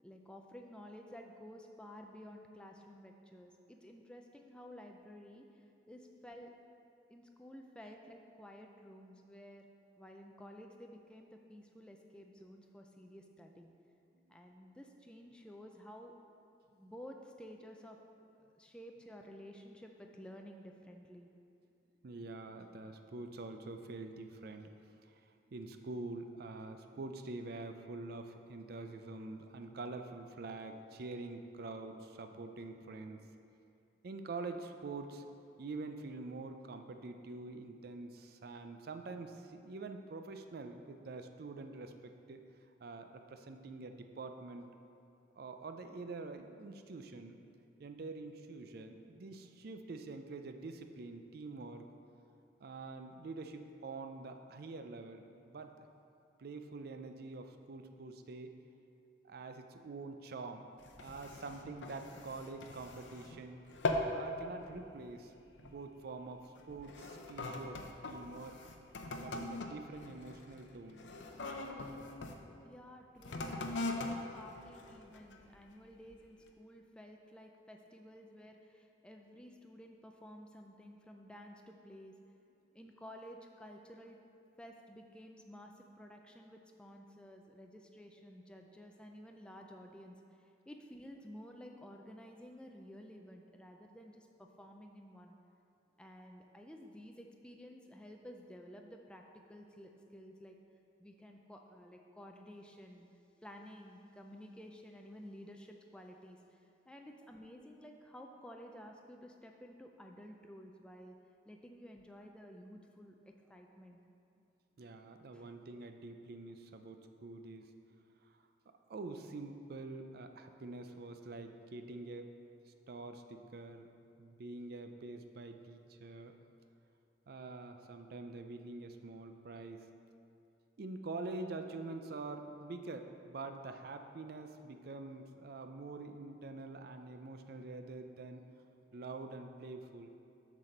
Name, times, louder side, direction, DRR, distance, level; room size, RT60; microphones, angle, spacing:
voice 1, 0.0-6.5 7.1-9.7 10.0-13.7 14.3-16.1 16.7-18.0 18.4-21.3 72.6-74.0 74.3-82.2 82.7-84.2 84.6-90.2 90.7-95.4 96.0-100.6 101.0-103.1 103.4-106.4 106.9-111.2 111.5-114.0 115.3-115.5, equal, 5° left, 2 dB, 0.4 m, -53 dB
voice 2, 22.0-24.7 25.0-25.2 25.5-33.2 34.0-35.3 35.6-42.4 42.8-44.7 45.4-47.4 47.8-51.9 52.6-55.9 56.4-58.6 59.2-60.7 61.0-63.6 64.1-65.3 65.6-68.6 69.2-71.0 114.8-117.7 118.0-118.1 118.9-122.3 122.7-123.9 124.2-126.3 127.3-129.9 130.8-138.4 138.9-140.1, right 3 dB, 55° right, 7 dB, 0.4 m, -46 dB
sound 1, 60.8-63.4 63.7-64.2 64.6-64.9 65.6-65.8 66.6-72.4 73.2-75.5 76.1-76.2, left 2 dB, 80° left, 0.6 m, -41 dB
7.3 x 4.1 x 6.5 m, 2.5 s
head